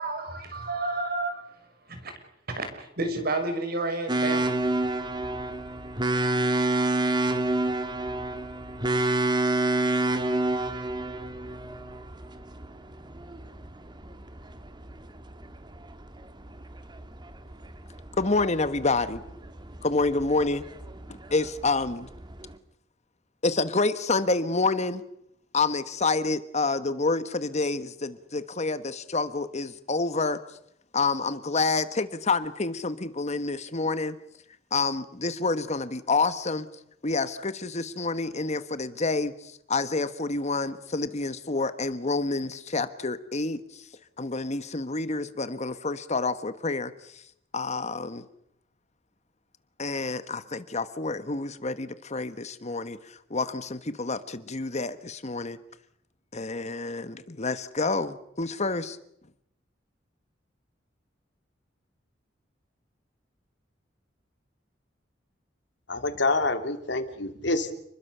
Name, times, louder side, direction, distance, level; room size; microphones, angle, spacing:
voice 1, 0.0-2.1 2.5-4.5, right 2 dB, 55° right, 6.3 m, -31 dB
sound 1, 4.1-22.5, right 2 dB, 25° right, 1.8 m, -29 dB
voice 2, 18.2-19.2 19.8-20.6 21.3-22.1 23.4-25.0 25.5-30.4 30.9-34.1 34.7-36.7 37.0-43.9 44.2-47.2 47.5-48.2 49.8-55.6 56.3-59.0, left 3 dB, 40° left, 1.3 m, -28 dB
voice 3, 65.9-67.7, left 2 dB, 65° left, 3.0 m, -27 dB
29.5 x 21.5 x 6.8 m
head